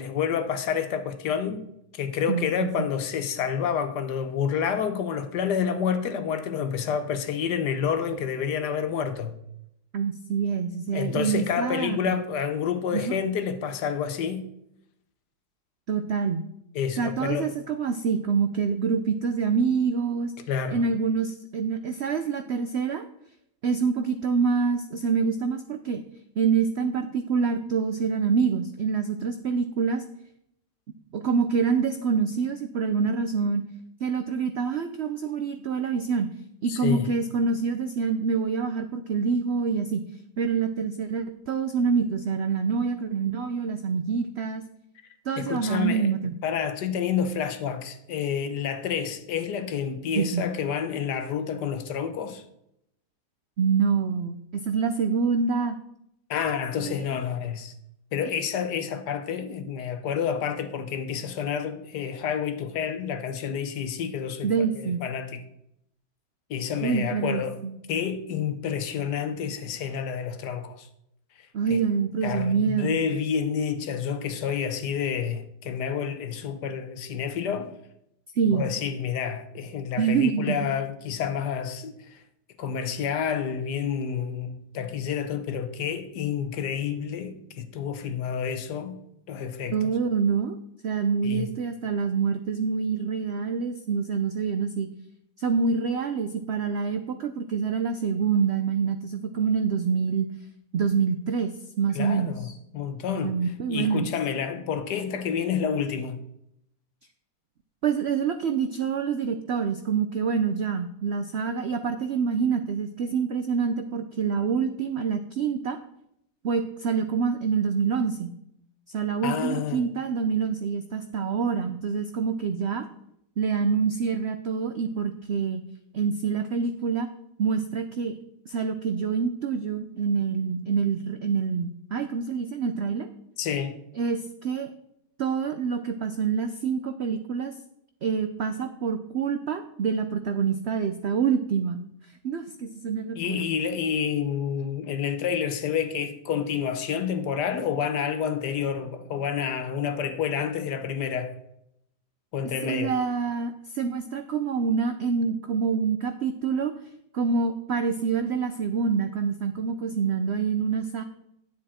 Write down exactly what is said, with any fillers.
les vuelve a pasar esta cuestión que creo que era cuando se salvaban, cuando burlaban como los planes de la muerte, la muerte los empezaba a perseguir en el orden que deberían haber muerto. Así es. O sea, entonces cada película, a un grupo de gente les pasa algo así. Total. Eso, o sea, todos pero... es como así, como que grupitos de amigos, claro. En algunos, en, ¿sabes? La tercera es un poquito más, o sea, me gusta más porque en esta en particular todos eran amigos. En las otras películas como que eran desconocidos y por alguna razón que el otro gritaba, ay, que vamos a morir, toda la visión. Y como sí. que desconocidos decían, me voy a bajar porque él dijo y así. Pero en la tercera todos son amigos, o sea, eran la novia con el novio, las amiguitas, todos se bajaban al mismo tiempo. Para, estoy teniendo flashbacks. Eh, la tres es la que empieza, sí. que van en la ruta con los troncos. No, esa es la segunda. Ah, entonces no, no es. Pero esa, esa parte, me acuerdo, aparte porque empieza a sonar eh, Highway to Hell, la canción de A C D C, que yo soy fan, fanático. Y esa me Muy acuerdo. Bien. Qué impresionante esa escena, la de los troncos. Ay, está re bien hecha. Yo que soy así de, que me hago el, el súper cinéfilo, sí. puedo decir, mira, es la película quizá más comercial, bien taquillera, todo, pero qué increíble que estuvo filmado eso, los efectos. Todo, ¿no? O sea, muy sí. esto y hasta las muertes muy reales, o sea, no se veían así. O sea, muy reales y para la época, porque esa era la segunda, imagínate, eso fue como en el dos mil, dos mil tres, más claro, o menos. Claro, un montón. Muy y escúchame, ¿por qué esta que viene es la última? Pues eso es lo que han dicho los directores, como que bueno, ya, la saga, y aparte que imagínate, es que es impresionante porque la última, la quinta, pues salió como en el dos mil once, o sea, la última ah. quinta del dos mil once y esta hasta ahora, entonces como que ya le dan un cierre a todo y porque en sí la película muestra que, o sea, lo que yo intuyo en el, en el, en el, ay, ¿cómo se dice? En el tráiler, sí. es que todo lo que pasó en las cinco películas eh, pasa por culpa de la protagonista de esta última. No, es que eso es una locura. ¿Y, y, y en el tráiler se ve que es continuación temporal o van a algo anterior o van a una precuela antes de la primera o entre medio? La, se muestra como, una, en, como un capítulo como parecido al de la segunda, cuando están como cocinando ahí en una sala.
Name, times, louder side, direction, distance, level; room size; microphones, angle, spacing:
voice 1, 0.0-1.7 2.0-9.4 10.9-14.5 16.7-17.5 20.5-20.8 36.7-37.0 45.4-46.1 46.4-52.4 56.3-57.7 58.1-65.4 66.5-67.6 67.9-70.9 72.2-77.7 78.5-82.2 82.6-88.9 89.3-89.8 91.2-91.5 101.9-102.5 102.7-103.4 103.7-106.2 119.2-119.8 133.4-133.8 143.1-151.3 152.3-152.9, left 7 dB, 70° left, 1.5 m, -29 dB
voice 2, 2.3-2.7 9.9-12.2 12.9-13.2 15.9-16.5 17.0-20.3 20.7-23.1 23.6-26.0 26.4-30.0 31.1-33.6 34.0-36.3 36.6-40.0 40.4-44.6 45.2-46.4 50.2-50.4 53.6-55.8 56.8-57.0 64.4-65.0 66.8-67.8 71.5-73.0 78.3-78.7 80.0-80.7 89.7-90.6 90.8-94.9 95.4-100.3 100.7-101.5 101.8-102.5 103.2-104.1 107.8-115.8 116.4-118.3 118.9-122.9 123.4-125.6 125.9-127.1 127.4-128.2 128.5-133.1 134.0-134.7 135.2-137.5 138.0-141.8 142.1-143.4 152.6-156.7 157.1-161.0, right 6 dB, 85° right, 0.5 m, -26 dB
9.9 x 7.5 x 4.3 m
omnidirectional pair, 1.8 m